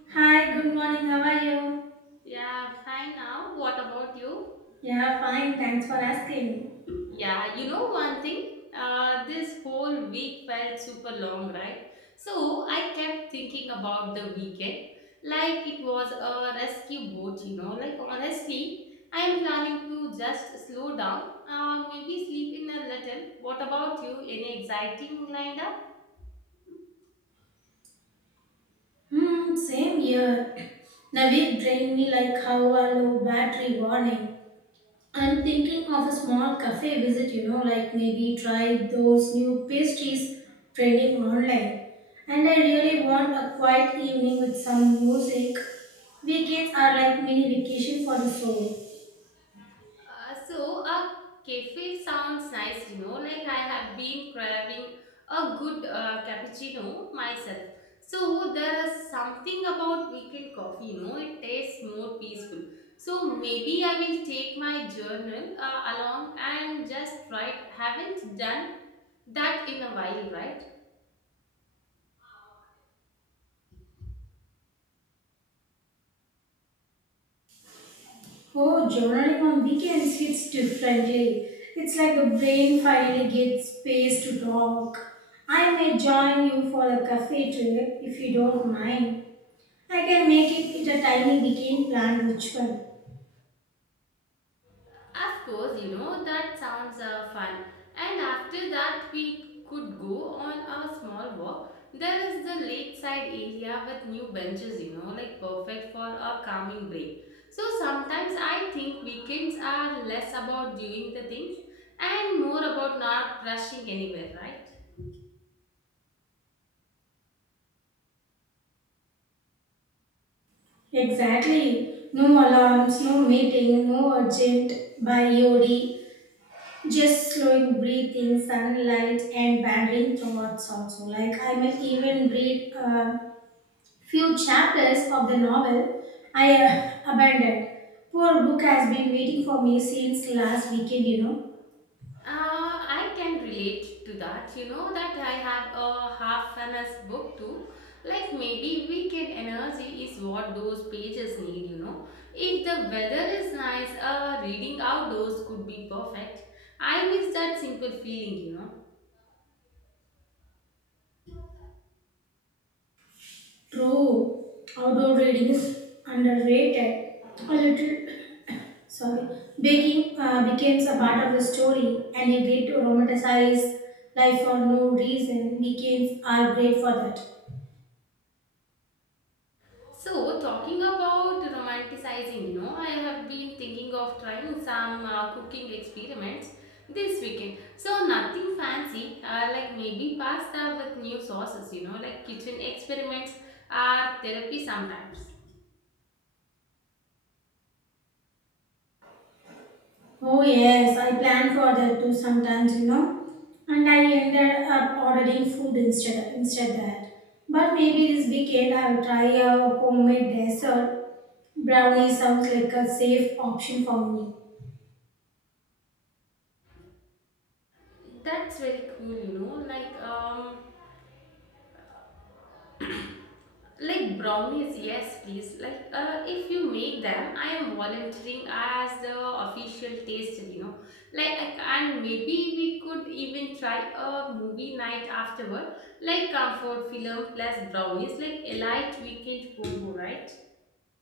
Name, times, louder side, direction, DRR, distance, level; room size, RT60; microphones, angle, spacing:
voice 1, 0.1-1.8 4.8-6.6 29.1-30.6 31.1-34.3 35.1-40.2 40.7-41.7 42.3-45.7 46.2-48.7 78.5-81.4 81.8-83.6 83.8-85.1 85.5-89.1 89.9-92.7 120.9-121.9 122.1-125.9 126.5-133.2 134.1-135.9 136.3-137.7 138.1-141.4 163.2-163.4 163.7-164.3 164.8-165.7 166.0-168.1 168.5-168.6 169.0-169.3 169.6-173.6 174.1-177.1 199.5-199.6 200.2-203.2 203.7-207.0 207.5-210.9 211.6-214.3, right 1 dB, 90° right, -4 dB, 1.0 m, -22 dB
voice 2, 2.2-4.5 6.9-11.8 12.2-14.8 15.2-18.7 19.1-25.8 26.7-26.8 46.1-46.6 49.6-51.1 51.4-54.9 55.3-57.6 58.1-62.6 63.0-68.7 69.3-70.6 72.2-72.5 94.8-99.4 99.6-107.1 107.5-111.5 112.0-114.6 115.0-115.1 142.2-156.3 156.6-158.7 161.3-161.6 179.7-195.2 218.0-221.0 221.5-223.3 223.8-240.2, equal, 55° left, -1 dB, 0.6 m, -31 dB
3.6 x 2.1 x 3.1 m, 0.94 s
head